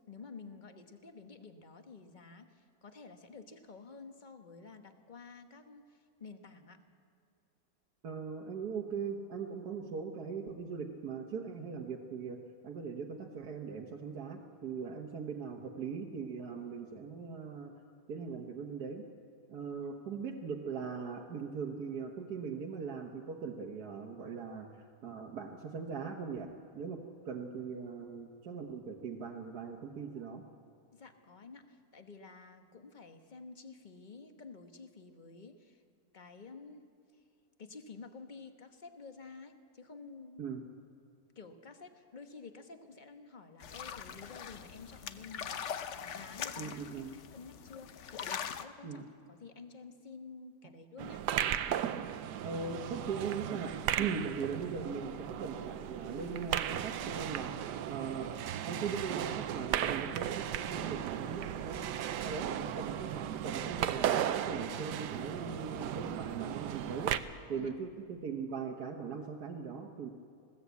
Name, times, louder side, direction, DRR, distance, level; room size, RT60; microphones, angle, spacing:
voice 1, 0.1-6.8 30.9-35.8 36.1-36.8 37.1-37.2 37.6-40.4 41.3-51.2 62.3-62.5 67.5-67.7, left 4 dB, 30° left, 6 dB, 1.2 m, -51 dB
voice 2, 8.0-17.7 18.1-19.1 19.5-26.5 26.7-27.0 27.2-30.4 40.4-40.6 46.6-47.1 48.8-49.0 52.4-57.5 57.9-58.3 58.6-61.8 62.2-67.1 67.5-70.1, right 5 dB, 70° right, 1 dB, 1.7 m, -40 dB
sound 1, 43.6-48.7, left 8 dB, 55° left, 0.9 m, -42 dB
sound 2, 51.0-67.2, right 10 dB, 85° right, 1.3 m, -36 dB
20.0 x 16.5 x 8.3 m, 2.5 s
omnidirectional pair, 1.8 m